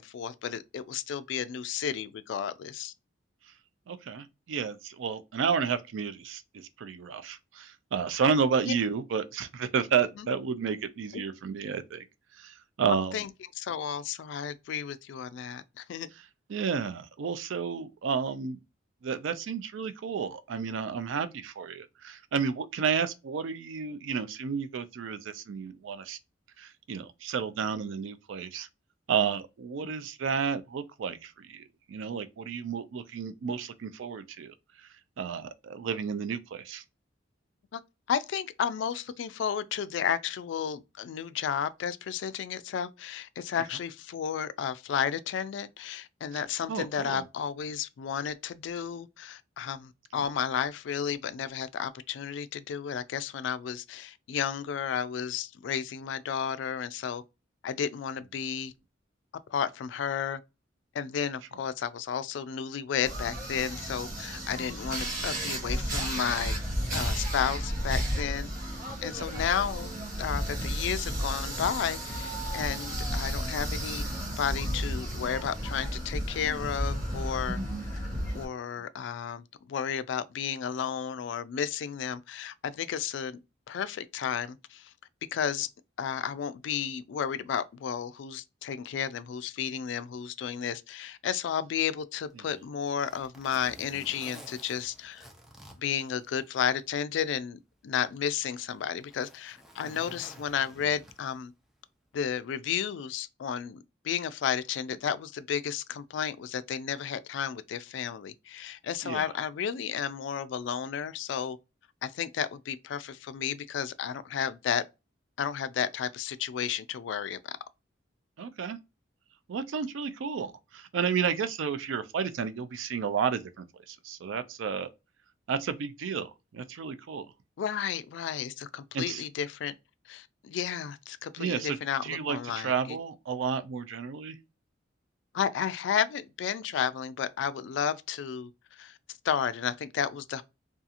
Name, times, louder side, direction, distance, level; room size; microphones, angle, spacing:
voice 1, 0.0-2.9 8.7-8.8 10.2-10.3 12.9-13.3 13.5-16.1 29.8-29.9 37.7-37.8 38.1-57.2 57.6-58.7 59.5-60.4 60.9-66.5 66.9-68.5 69.0-69.9 70.2-74.1 74.4-77.6 78.3-83.4 83.7-84.9 85.3-85.7 86.0-95.3 95.8-101.5 102.1-103.8 104.0-111.6 112.0-114.8 115.4-117.4 127.6-129.8 130.1-133.0 135.3-139.0 139.2-140.4, left 8 dB, 70° left, 0.3 m, -32 dB
voice 2, 3.9-6.4 6.8-12.0 12.4-13.2 16.5-18.6 19.0-26.2 26.6-28.7 29.1-34.5 35.2-36.8 46.7-47.2 69.2-69.4 109.0-109.2 118.4-118.8 119.5-124.9 125.5-127.3 128.9-129.2 131.4-131.8 132.0-134.4, right 6 dB, 85° right, 0.4 m, -31 dB
sound 1, 63.0-78.5, equal, 45° right, 0.9 m, -33 dB
Zipper (clothing), 92.3-96.8 97.2-97.3 98.0-101.5 102.7-102.9, equal, ahead, 0.4 m, -52 dB
2.8 x 2.3 x 2.4 m
head